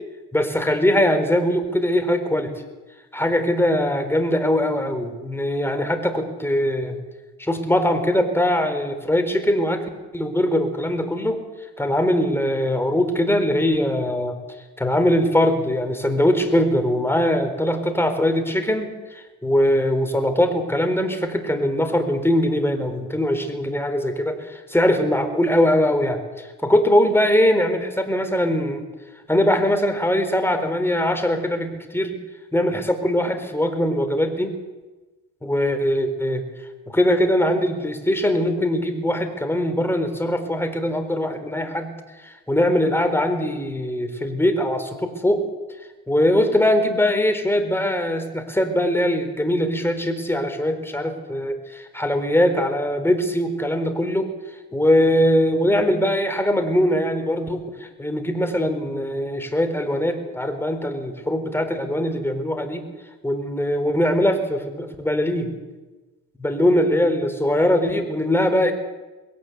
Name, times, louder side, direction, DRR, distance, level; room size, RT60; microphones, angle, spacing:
voice 1, 0.3-2.5 3.1-7.0 7.4-9.9 10.1-11.4 11.8-14.4 14.8-28.8 29.3-32.1 32.5-34.5 35.4-36.4 36.9-41.9 42.2-45.4 46.1-54.3 54.7-62.8 63.2-65.5 66.4-68.7, left 1 dB, 5° left, 6 dB, 4.1 m, -21 dB
21.0 x 18.0 x 8.1 m, 1.2 s
supercardioid pair, 85°, 39 cm